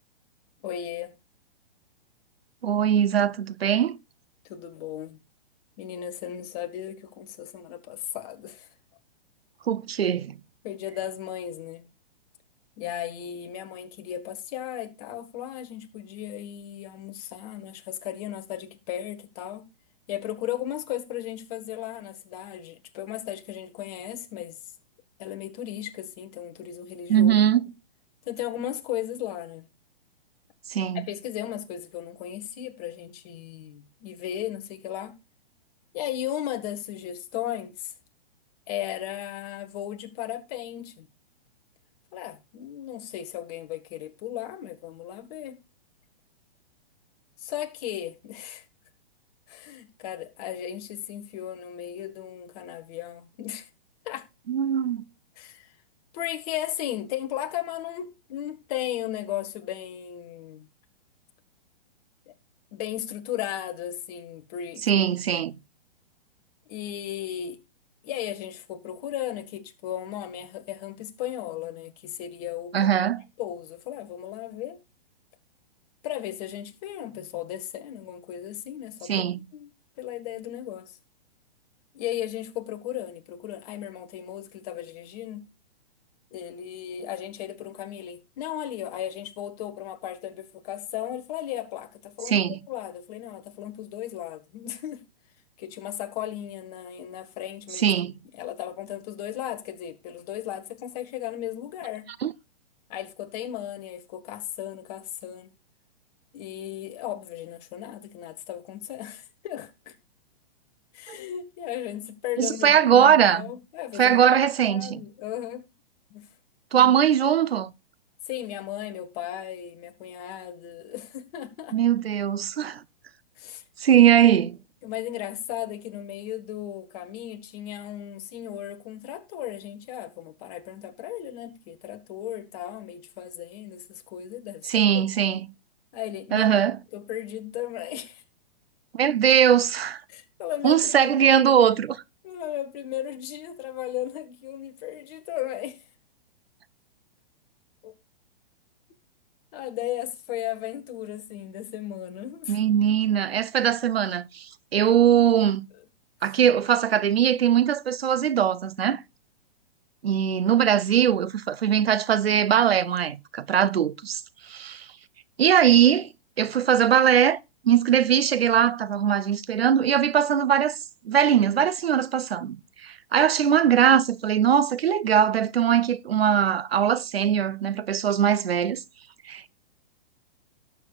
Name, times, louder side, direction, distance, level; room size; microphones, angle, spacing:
voice 1, 0.6-1.2 4.4-5.2 5.8-8.7 10.6-11.9 12.8-19.7 20.1-24.6 25.2-27.4 28.2-29.7 30.9-35.2 35.9-37.9 38.7-41.1 42.1-45.6 47.4-48.6 49.5-53.7 54.0-54.3 55.3-55.7 56.1-60.7 62.7-65.0 65.3-65.5 66.7-67.6 68.0-72.9 73.4-74.8 76.0-79.3 79.5-79.7 80.0-81.0 81.9-85.4 86.3-95.0 95.6-97.9 98.3-102.1 102.9-105.5 106.3-109.9 110.9-114.3 114.7-115.7 116.1-116.3 116.7-116.9 118.3-121.8 123.4-123.6 123.9-124.1 124.8-135.0 135.9-136.5 136.9-138.2 140.1-141.1 142.2-145.8 147.8-147.9 149.5-152.6, left 12 dB, 40° left, 1.7 m, -35 dB
voice 2, 2.6-4.0 9.7-10.4 27.1-27.6 30.7-31.1 54.5-55.0 64.9-65.5 72.7-73.2 79.1-79.4 92.3-92.6 97.8-98.1 102.2-102.3 111.1-111.2 112.4-113.5 114.0-115.0 116.7-117.7 121.7-122.8 123.8-124.6 134.7-135.5 136.3-136.8 138.9-140.0 140.6-142.0 152.5-155.7 156.2-159.0 160.0-164.2 164.5-164.9 165.4-166.1 166.4-167.4 167.6-170.8 171.0-178.8 179.2-179.5, right 9 dB, 90° right, 0.8 m, -21 dB
17.5 x 7.0 x 2.4 m
hypercardioid pair, 135°, 29 cm